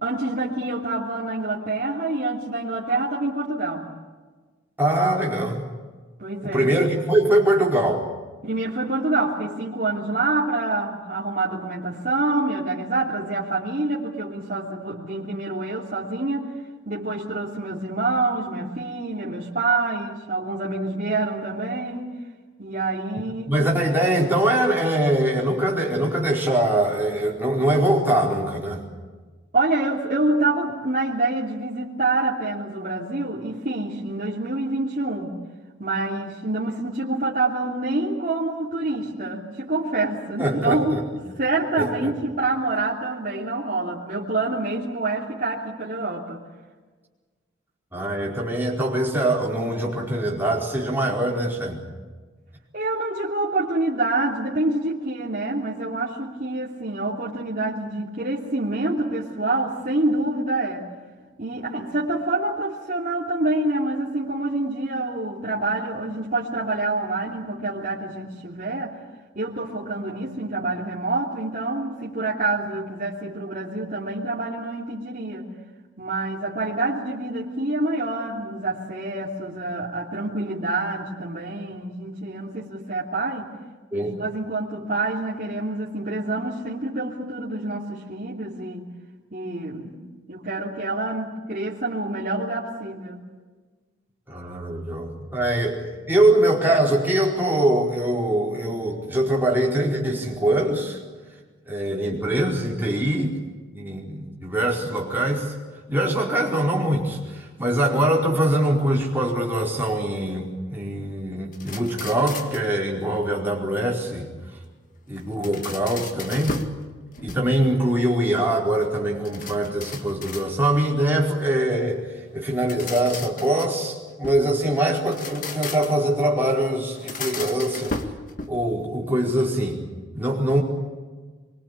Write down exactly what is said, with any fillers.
Antes daqui eu estava na Inglaterra e antes da Inglaterra estava em Portugal. Ah, legal. Pois O é. primeiro que foi foi Portugal. Primeiro foi Portugal. Fiquei cinco anos lá para arrumar a documentação, me organizar, trazer a família, porque eu vim, sozinha, vim primeiro eu sozinha, depois trouxe meus irmãos, minha filha, meus pais, alguns amigos vieram também. E aí, Mas a ideia então é, é- é nunca, de- é nunca deixar, é, não, não é voltar nunca, né? olha, eu estava na ideia de visitar apenas o Brasil e fiz em dois mil e vinte e um, mas não me senti confortável nem como turista, te confesso. Então, certamente para morar também não rola. Meu plano mesmo é ficar aqui pela Europa. Ah, é, também é, talvez a- o número de oportunidades seja maior, né, Shane? Eu não digo oportunidade, depende de quê, né? Mas eu acho que, assim, a oportunidade de crescimento pessoal, sem dúvida é. E, ah, de certa forma, profissional também, né? Mas, assim, como hoje em dia o trabalho, a gente pode trabalhar online em qualquer lugar que a gente estiver, eu estou focando nisso, em trabalho remoto, então, se por acaso eu quisesse ir para o Brasil também, trabalho não impediria. Mas a qualidade de vida aqui é maior, os acessos, a, a tranquilidade também. A gente, eu não sei se você é pai, mas nós, enquanto pais, né, queremos, assim, prezamos sempre pelo futuro dos nossos filhos e, e eu quero que ela cresça no melhor lugar possível. Ah, legal. É, eu, no meu caso aqui, eu tô, eu, eu já trabalhei trinta e cinco anos é, em empresas, em T I, em diversos locais. Diversos locais não, não muitos. Mas agora eu estou fazendo um curso de pós-graduação em, em, em multicloud, que é, envolve a AWS e Google Cloud também. E também incluiu o I A agora também como parte dessa pós-graduação. A minha ideia é, é finalizar essa pós, mas assim, mais para tentar fazer trabalhos de freelancer ou, ou coisas assim. Não, não,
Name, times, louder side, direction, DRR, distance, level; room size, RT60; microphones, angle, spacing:
voice 1, 0.0-3.9 6.2-6.7 8.4-16.5 16.9-22.1 22.6-23.5 29.5-35.3 35.8-46.4 52.7-60.8 61.4-69.0 69.3-75.5 76.0-83.5 83.9-88.9 89.3-90.0 90.3-93.2, right 2 dB, 45° right, -6 dB, 3.1 m, -26 dB
voice 2, 4.8-5.6 6.4-8.0 23.5-28.8 40.4-41.0 41.8-42.1 47.9-51.8 83.9-84.2 94.3-101.0 101.7-103.4 103.7-105.5 105.9-114.3 115.1-116.6 117.2-122.0 122.3-128.0 128.5-129.8 130.1-130.6, right 1 dB, 10° right, -3 dB, 4.8 m, -23 dB
sound 1, 111.5-112.7 115.2-116.8 117.1-117.8 119.2-120.9 122.4-124.5 125.0-126.1 126.9-128.7, left 3 dB, 40° left, 1.8 m, -35 dB
24.5 x 24.0 x 8.5 m, 1.4 s
head